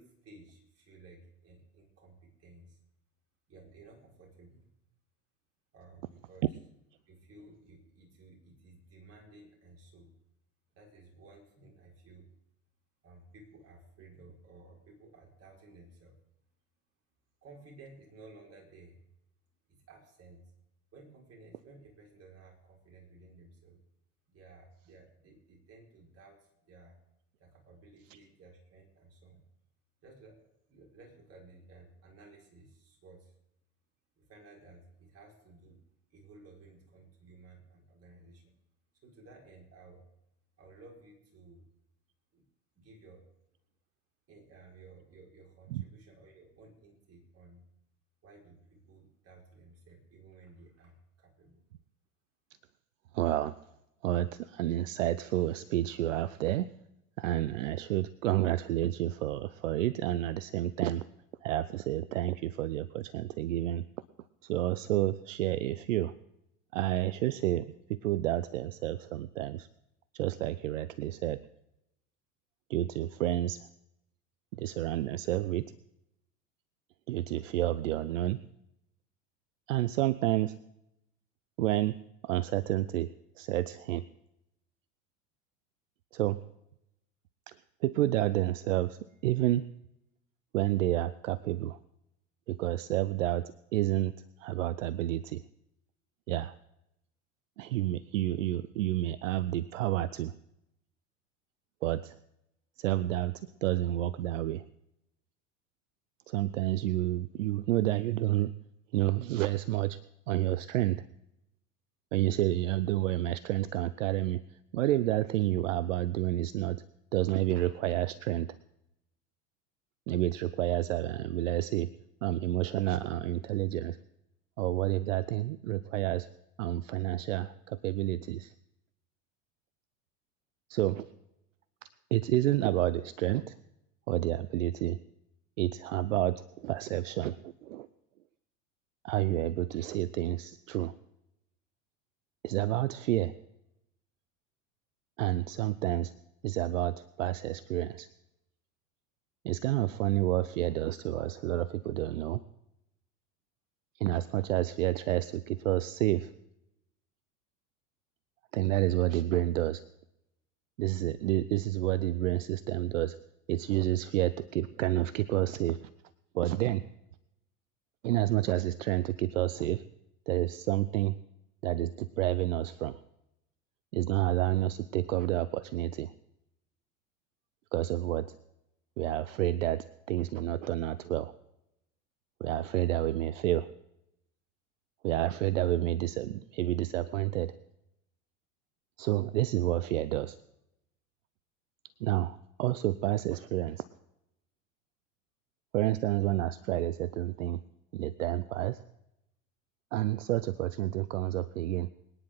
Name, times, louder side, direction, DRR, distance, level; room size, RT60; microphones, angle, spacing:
voice 1, 0.0-2.8 3.5-4.8 5.7-6.5 7.1-10.2 10.7-12.3 13.0-16.2 17.4-19.1 19.7-20.5 20.9-23.8 24.3-27.0 27.4-29.5 30.0-33.3 34.2-35.8 36.1-38.6 39.0-40.0 40.6-41.7 42.3-42.4 42.7-43.3 44.3-47.6 48.2-51.6, right 3 dB, 35° right, 0 dB, 5.2 m, -56 dB
voice 2, 53.1-53.6 54.0-56.7 57.2-61.0 61.4-63.9 64.4-66.1 66.7-69.7 70.1-71.4 72.7-73.7 74.5-75.7 77.1-78.4 79.7-80.5 81.6-82.0 82.2-84.1 86.1-86.4 87.5-89.7 90.5-91.8 92.5-94.1 94.4-95.4 96.3-96.5 97.6-100.3 101.8-102.2 102.8-104.6 106.3-108.5 108.9-110.0 110.3-111.0 112.1-116.8 117.1-118.6 120.1-121.9 122.2-124.0 124.6-126.3 126.6-128.5 130.7-131.1 132.1-133.6 134.1-135.0 135.6-137.9 139.0-140.9 142.4-143.3 145.2-146.1 146.4-148.1 149.4-152.4 154.0-156.3 158.5-159.8 160.8-163.2 163.5-165.9 166.3-166.9 168.0-169.8 170.3-171.2 171.6-173.0 173.9-176.1 177.7-178.3 179.0-181.3 182.4-183.7 185.0-187.5 189.0-190.4 192.0-193.8 195.7-197.6 197.9-198.8 199.9-201.9, right 14 dB, 75° right, 16 dB, 0.7 m, -30 dB
24.0 x 10.0 x 3.8 m, 0.82 s
hypercardioid pair, 80°, 39 cm